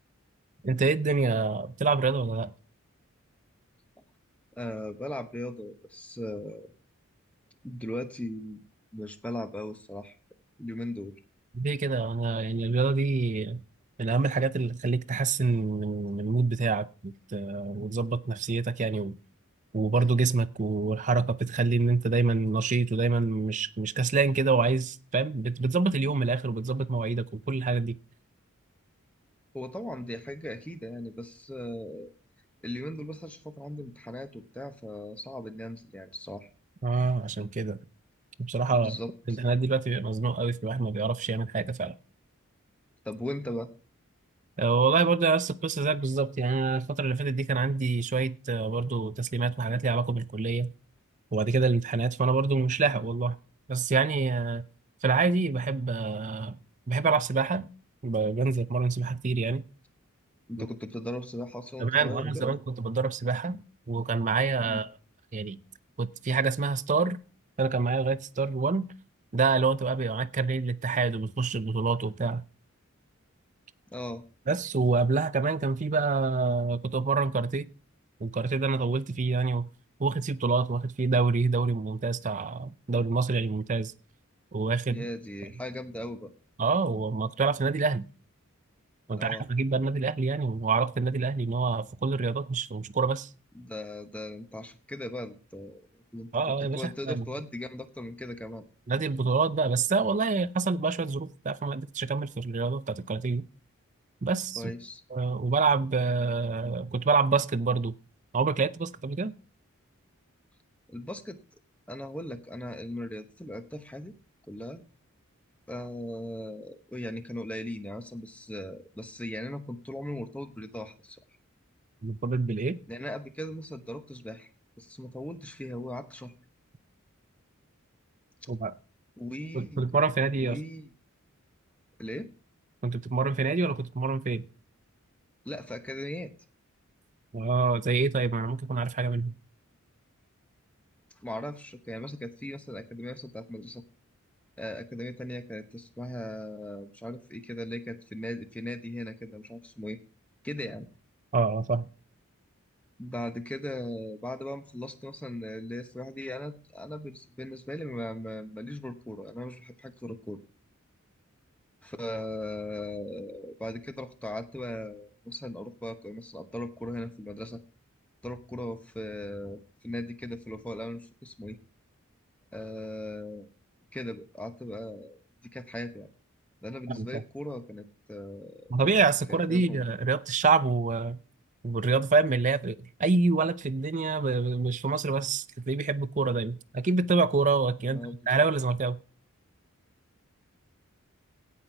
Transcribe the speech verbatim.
انت ايه الدنيا بتلعب رياضة ولا لا؟ أه بلعب رياضة بس آه، دلوقتي مش بلعب أوي الصراحة اليومين دول. ليه كده؟ انا يعني الرياضة دي من اهم الحاجات اللي تخليك تحسن من من المود بتاعك وت- وتظبط نفسيتك يعني و- وبرضه جسمك، والحركة بتخلي ان انت دايما نشيط ودايما مش مش كسلان كده، وعايز فاهم بت- بتظبط اليوم من الاخر وبتظبط مواعيدك وكل الحاجات دي. هو طبعا دي حاجة أكيدة يعني بس آه، اليومين دول بس عشان خاطر عندي امتحانات وبتاع فصعب إني أنزل يعني الصراحة. اه، عشان كده بصراحة بالظبط. الامتحانات دي دلوقتي بيبقى مزنوق قوي، في الواحد ما بيعرفش يعمل حاجة فعلا. طب وأنت بقى؟ أه، والله برضه نفس القصة زيك بالظبط. يعني أنا الفترة اللي فاتت دي كان عندي شوية أه، برضه تسليمات وحاجات ليها علاقة بالكلية، وبعد كده الامتحانات، فأنا برضه مش لاحق والله. بس يعني أه، في العادي بحب أه، بحب ألعب سباحة. ب- بنزل أتمرن سباحة كتير يعني. أنت كنت بتتدرب سباحة أصلا وأنت زمان صغير أنا زمان وكده؟ كنت بتدرب سباحة، وكان معايا مم. يعني كنت في حاجة اسمها ستار. أنا كان معايا لغاية ستار واحد. ده اللي هو أنت بقى بيبقى معاك كارنيه الاتحاد وبتخش البطولات وبتاع. أه. بس وقبلها كمان كان في بقى كنت بتمرن كاراتيه. والكاراتيه ده انا طولت فيه يعني، واخد فيه بطولات، واخد فيه دوري دوري ممتاز بتاع الدوري المصري يعني ممتاز. واخد. يا دي حاجة جامدة أوي بقى. اه، وما كنت بلعب في النادي الاهلي. وانت عارف أه. اكيد بقى النادي الاهلي يعني، وعرفت النادي الاهلي ان هو في كل الرياضات، مش مش كوره بس. ده ده أنت عشان كده بقى أنت أنت اه اه كنت يا تو- باشا، تقدر احنا تودي جامد أكتر من كده كمان. نادي البطولات بقى. بس ده والله حصل بقى شويه ظروف بتاع، فما قدرتش اكمل في الرياضه بتاعت الكاراتيه دي. بس. كويس. آه، وبلعب آه، كنت بلعب باسكت برضو. عمرك لعبت باسكت قبل كده؟ الباسكت انا هقول لك انا من الرياضات اللي لعبتها في حياتي كلها. آه يعني كانوا قليلين يعني مثلا بس بس يعني انا كنت طول عمري مرتبط برياضه واحده الصراحه. مرتبط بالايه؟ لان انا قبل كده مثلا اتدربت سباحه بس ما طولتش فيها وقعدت شهر. وبعد- و كنت بتتمرن في نادي ايه و اصلا؟ ليه؟ كنت بتتمرن في نادي ولا كنت بتتمرن فين؟ لا في اكاديميات. اه، زي ايه طيب؟ انا ممكن اكون عارف حاجه منهم. ما اعرفش يعني مثلا كانت في مثلا اكاديميه مثلا بتاعت مدرسه. آه، اكاديميه تانية كانت اسمها مش عارف ايه كده اللي هي كانت في النادي في نادي هنا كده مش عارف اسمه ايه كده يعني. اه اه، صح. بعد كده بعد بقى ما خلصت مثلا اللي هي السباحة دي أنا أنا بالنس- بالنسبة لي ما- ما- ماليش بالكورة أنا مش بحب حاجة غير الكورة. فبعد كده رحت قعدت بقى مثلا أروح بقى مثلا أتدرب كورة هنا في المدرسة. أتدرب كورة في في نادي كده في الوفاء الأول مش فاكر اسمه إيه. آه كده بقى قعدت بقى. دي كانت حياتي يعني. ده أنا بالنسبة لي فاهم. الكورة كانت آه ما طبيعي، اصل الكوره كانت دي رياضة. رياضه الشعب و... والرياضه، فاهم اللي هي اي ولد في الدنيا ب... ب- مش في مصر بس تلاقيه بيحب الكوره دايما. اكيد بتتابع كوره، واكيد انت آه، اهلاوي ولا زملكاوي؟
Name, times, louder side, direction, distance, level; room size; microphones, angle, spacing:
voice 1, 0.6-2.5 11.5-13.6 14.0-19.2 19.7-28.0 36.8-37.8 38.5-39.0 39.3-41.9 44.6-50.7 51.3-53.4 53.7-54.6 55.0-56.6 56.9-57.7 58.0-59.6 60.6-60.7 61.8-64.9 65.3-65.6 66.0-67.2 67.6-68.9 69.3-72.4 74.5-77.7 78.2-79.7 80.0-83.9 84.5-85.1 86.6-88.1 89.1-93.3 96.3-97.3 98.9-103.5 104.2-104.7 105.1-107.9 108.3-109.3 122.0-122.8 128.5-128.7 129.5-130.6 132.8-134.4 137.3-139.3 151.3-151.9 177.0-177.2 178.7-181.2 181.6-189.0, right 4 dB, 35° right, 0.5 m, -27 dB
voice 2, 4.6-6.7 7.6-8.6 8.9-10.1 10.6-11.1 29.5-32.1 32.6-36.5 38.7-39.4 43.0-43.7 60.5-62.5 64.6-64.8 73.9-74.2 84.9-86.3 89.1-89.4 93.5-95.9 96.1-96.3 96.8-98.6 104.6-105.0 110.9-111.4 111.9-114.1 114.5-114.8 115.7-121.2 122.9-124.5 124.8-126.3 129.2-129.9 130.4-130.9 132.0-132.3 135.4-136.3 141.2-143.8 144.6-150.0 150.4-150.9 153.0-160.4 161.8-167.6 168.2-171.6 172.5-173.5 173.9-175.2 175.5-176.1 176.6-178.7 179.3-179.8 187.9-188.2, left 1 dB, 5° left, 0.9 m, -38 dB
16.5 x 5.7 x 4.6 m
head